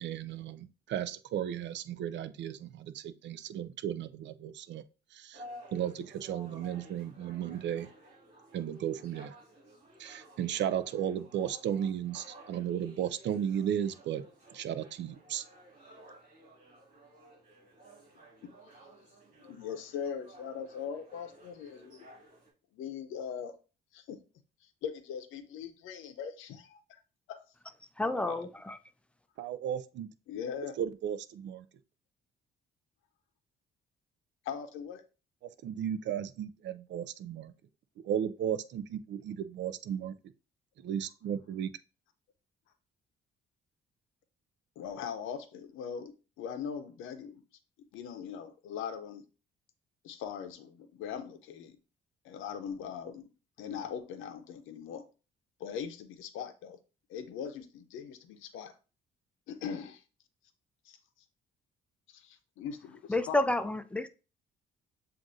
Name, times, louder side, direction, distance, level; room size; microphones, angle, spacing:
voice 1, 0.0-4.8 5.1-5.4 5.7-7.9 8.5-9.3 10.0-14.2 14.5-15.4 29.4-30.1 30.8-31.6 35.4-37.5 38.0-40.2 40.8-41.7, right 9 dB, 65° right, 0.4 m, -35 dB
sound 1, 5.3-22.5, equal, 45° right, 2.3 m, -54 dB
voice 2, 19.4-22.1 22.7-23.5 23.9-24.2 24.6-27.0 27.3-27.4 28.1-28.4 30.3-30.7 34.4-35.0 44.8-47.4 47.9-49.2 50.0-51.8 52.2-53.2 53.6-55.0 55.6-56.8 57.1-58.7 59.5-60.0 60.8-61.0 62.1-63.4, left 7 dB, 90° left, 0.7 m, -40 dB
voice 3, 28.0-28.8 63.1-64.1, left 2 dB, 5° left, 0.4 m, -30 dB
7.4 x 2.5 x 2.6 m
cardioid pair, 90°, 20 cm